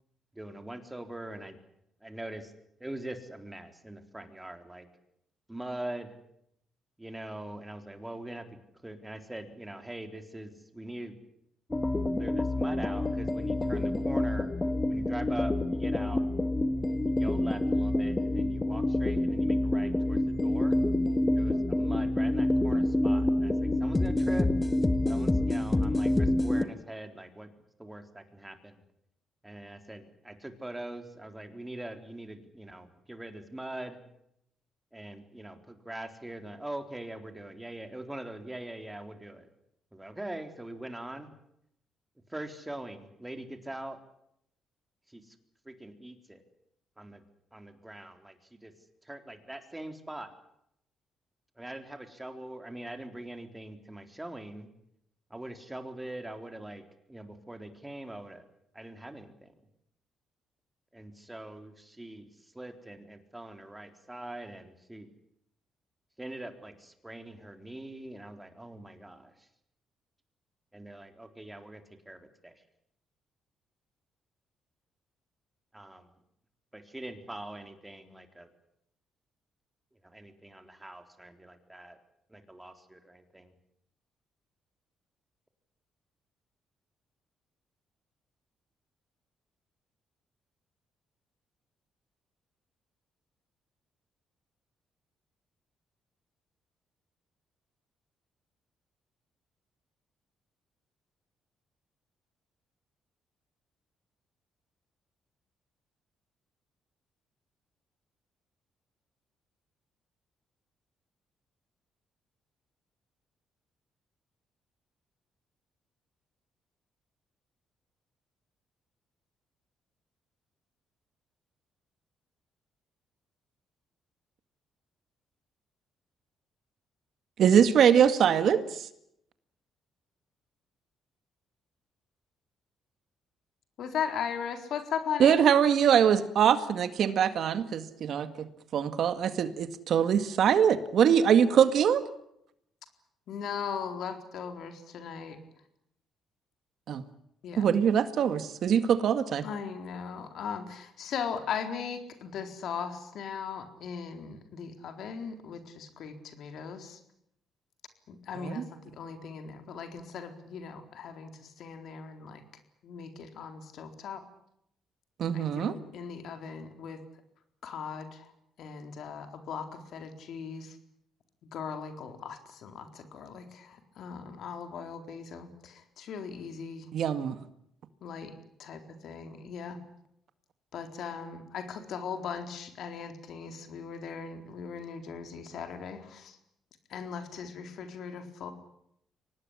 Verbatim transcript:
doing a once over, and I, I noticed it was just a mess in the front yard, like mud, you know, and I was like, well, we're gonna have to clear, and I said, you know, hey, this is, we need to clear this mud out, because when you turn the corner, when you drive up, you get out, you go left a little bit, and then you walk straight, and then you make a right towards the door. There was a mud right in that corner spot, and I was like, someone's gonna trip, someone's, you know, I'm like, risk awareness head, like, what's the worst that can happen? And I said, I took photos, I was like, we need to, you need to, you know, get rid of this mud, and, you know, put grass here. And like, oh, okay, yeah, we're doing it. Yeah, yeah. It was one of those, yeah, yeah, yeah, we'll do it. I was like, okay. So we went on. The first showing, lady gets out, she freaking eats it on the on the ground. Like, she just turned, like, that same spot. I mean, I didn't have a shovel. I mean, I didn't bring anything to my showing. I would have shoveled it. I would have, like, you know, before they came, I would have, I didn't have anything. And so she slipped and, and fell on her right side, and she, she ended up like spraining her knee, and I was like, oh my gosh. And they're like, okay, yeah, we're gonna take care of it today. Um, but she didn't follow anything like a, you know, anything on the house or anything like that, like a lawsuit or anything. Is this radio silence? Was that Iris? What's up, honey? Good, how are you? I was off and I came back on because, you know, I get a phone call. I said, it's totally silent. What are you, are you cooking? No, leftovers tonight. Oh, yeah. What are your leftovers? Because you cook all the time. I know. Um, so I make the sauce now in the oven, which is grape tomatoes. I mean, that's not the only thing in there, but like instead of, you know, having to stand there and like make it on the stovetop, mm-hmm. I do it in the oven with cod and uh, a block of feta cheese, garlic, lots and lots of garlic, um, olive oil, basil. It's really easy. Yum. Light type of thing. Yeah. But um, I cooked a whole bunch at Anthony's. We were there, and we were in New Jersey Saturday, and left his refrigerator full.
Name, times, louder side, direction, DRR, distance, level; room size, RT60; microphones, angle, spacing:
voice 1, 0.3-1.6 2.0-2.5 2.8-4.9 5.5-6.2 7.0-11.2 12.2-14.5 14.9-16.2 17.0-20.8 21.3-24.5 25.1-27.5 27.8-28.8 29.4-34.0 34.9-39.5 39.9-41.3 42.3-44.0 45.1-45.4 45.6-46.4 47.0-47.2 47.5-48.7 49.0-50.3 51.6-54.7 55.3-58.4 58.7-59.5 60.9-65.1 66.2-69.5 70.7-72.6 75.7-76.1 76.7-78.5 80.0-82.0 82.3-83.5, right 1 dB, 10° right, 7 dB, 4.0 m, -42 dB
sound 1, 11.7-26.7, left 1 dB, 20° left, 1.9 m, -27 dB
voice 2, 127.4-128.9 135.2-138.5 138.7-142.0 146.9-147.0 147.6-149.4 158.4-158.6 165.2-165.8 176.9-177.4, right 8 dB, 65° right, 11 dB, 2.0 m, -23 dB
voice 3, 133.8-135.4 143.3-145.4 147.4-147.6 149.4-157.0 158.1-162.4 162.8-164.2 165.3-167.0 167.6-168.3 168.6-170.8 171.4-176.9 178.0-178.3 178.6-179.8 180.7-186.4 186.9-188.5, left 6 dB, 70° left, 7 dB, 4.0 m, -38 dB
24.0 x 19.0 x 10.0 m, 0.75 s
cardioid pair, 90°, 0 cm